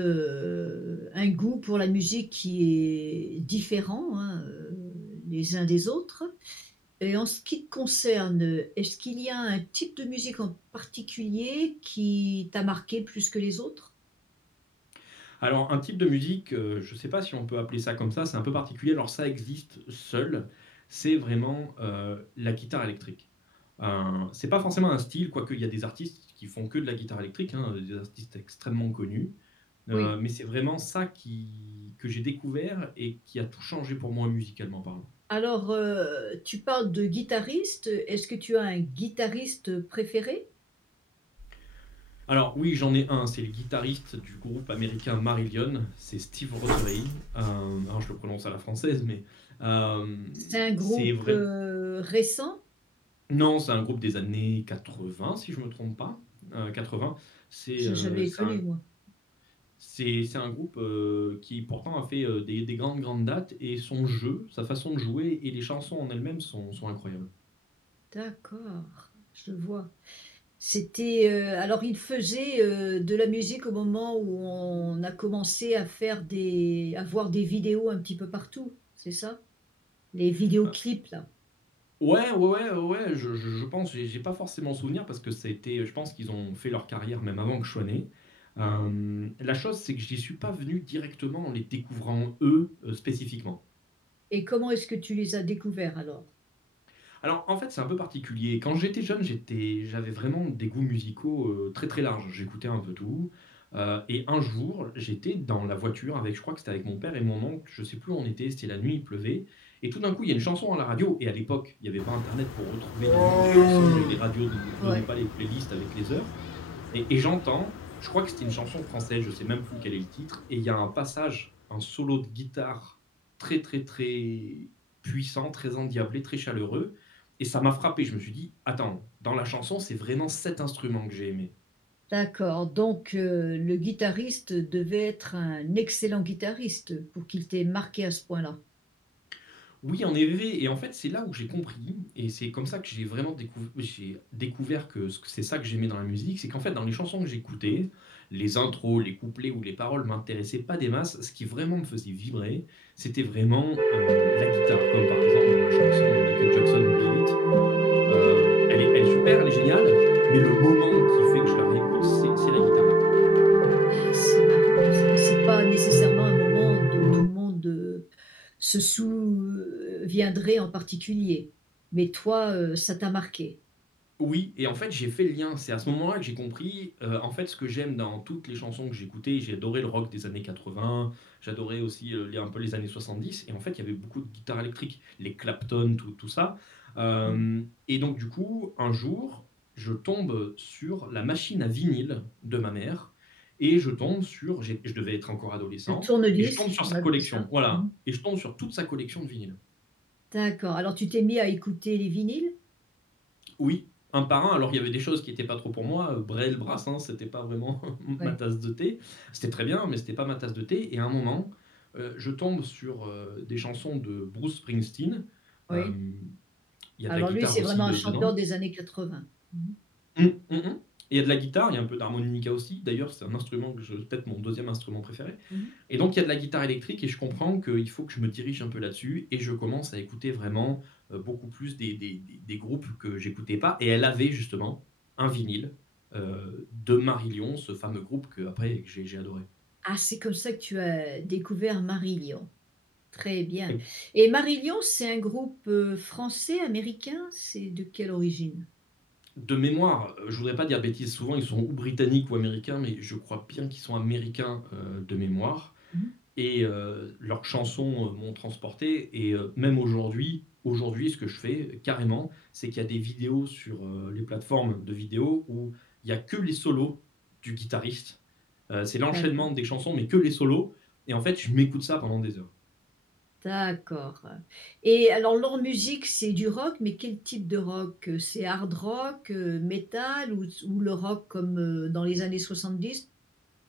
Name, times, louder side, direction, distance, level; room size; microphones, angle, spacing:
voice 1, 0.0-6.7 7.0-13.9 29.9-30.1 35.3-40.4 50.5-52.6 57.8-58.8 68.1-69.1 69.3-78.7 79.1-79.4 80.1-81.2 94.3-96.2 114.8-115.1 132.1-138.6 158.1-158.3 163.9-171.4 171.9-173.5 187.2-187.4 195.9-197.4 197.7-197.9 200.3-202.5 208.2-208.3 215.7-215.9 217.1-219.2 219.5-219.8 225.5-225.7 239.8-242.5 243.1-248.6 255.9-256.1 269.1-269.5 273.4-283.0, right 1 dB, 10° right, 0.4 m, -29 dB
voice 2, 15.0-23.1 23.8-29.3 29.9-35.1 42.3-51.4 53.3-58.6 59.8-67.3 82.0-93.6 97.0-116.3 116.9-117.7 118.0-122.9 123.4-124.6 125.0-131.5 139.4-157.3 158.1-160.0 160.3-162.9 174.2-189.4 189.8-193.1 193.6-196.0 196.4-199.5 203.6-203.8 204.1-211.5 211.9-215.2 215.7-216.3 217.0-218.3 220.2-220.8 221.1-234.7 235.2-235.7 236.1-239.4 243.7-243.8 249.4-256.0 256.4-260.4 260.6-265.7 266.0-266.9 267.4-268.1 268.7-270.7 271.1-272.5, left 2 dB, 50° left, 0.7 m, -30 dB
sound 1, 41.4-48.2, right 2 dB, 85° right, 1.1 m, -39 dB
sound 2, 112.0-119.9, left 5 dB, 85° left, 0.3 m, -27 dB
sound 3, 153.8-167.2, right 1 dB, 25° right, 0.9 m, -20 dB
5.3 x 3.1 x 2.5 m
head